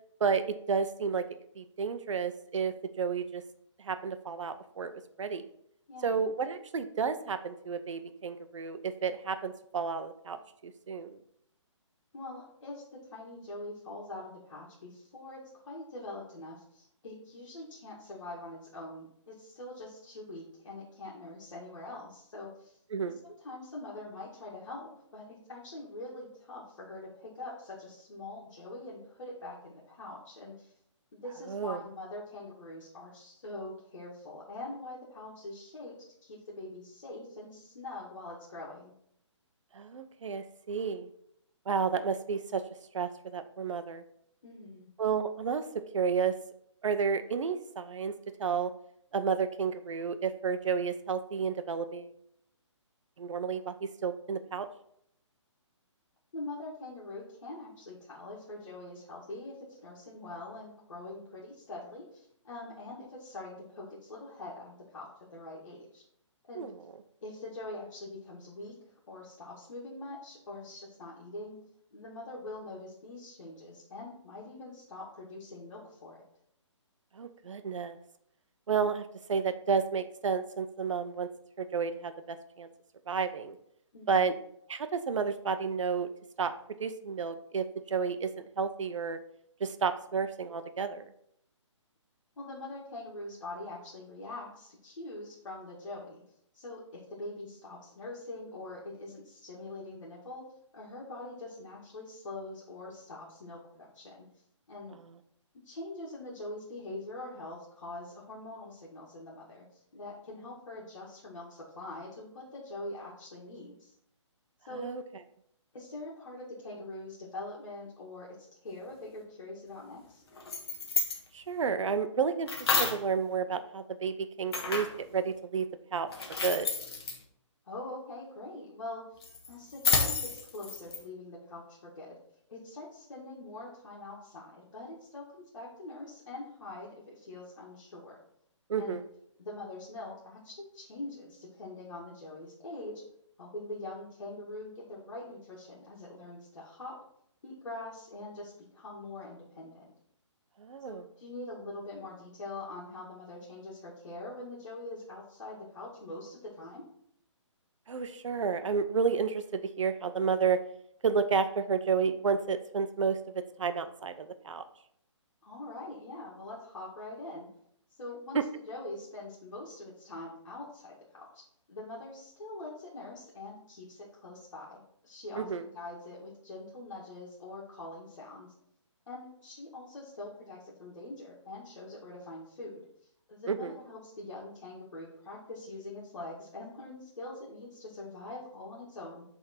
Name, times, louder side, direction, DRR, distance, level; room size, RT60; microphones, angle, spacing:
voice 1, 0.2-1.2 1.6-3.4 3.8-4.9 5.2-5.5 6.0-11.2 22.9-23.2 31.5-31.8 39.7-41.1 41.7-42.6 42.9-44.0 45.0-45.6 45.9-46.3 46.8-48.1 48.4-48.7 49.1-52.1 53.2-54.7 66.5-66.8 77.1-78.0 78.7-81.3 81.6-82.7 83.1-83.6 84.1-84.3 84.7-86.1 86.4-86.5 86.8-88.3 88.6-89.2 89.6-91.1 104.9-105.1 114.7-115.0 121.3-124.9 125.1-125.7 125.9-126.1 126.4-126.7 138.7-139.1 150.6-151.0 157.9-160.6 161.0-164.6 168.3-168.4 175.4-175.7 183.5-183.7, right 6 dB, 75° right, 10 dB, 0.8 m, -31 dB
voice 2, 5.9-6.2 12.1-12.8 13.1-22.8 23.2-30.7 31.1-35.9 36.2-38.9 44.4-44.9 56.3-66.0 66.5-66.7 67.2-68.7 69.1-71.6 71.9-76.2 83.9-84.3 92.4-96.2 96.5-100.4 100.7-104.3 104.7-105.0 105.6-113.9 114.7-114.9 115.7-120.2 127.7-129.0 129.5-132.2 132.5-138.2 138.8-139.0 139.4-143.0 143.4-146.9 147.4-149.9 150.8-156.9 165.4-167.5 168.0-168.4 168.7-171.4 171.7-175.5 175.7-178.5 179.1-182.8 183.3-189.2, left 2 dB, 70° left, -5 dB, 2.1 m, -44 dB
Metallic Keys, 120.3-121.2 122.5-123.1 124.5-125.0 126.1-127.2 129.2-131.0, left 4 dB, 55° left, 1.4 m, -30 dB
8.0 x 3.7 x 4.5 m, 0.72 s
hypercardioid pair, 165°, 16 cm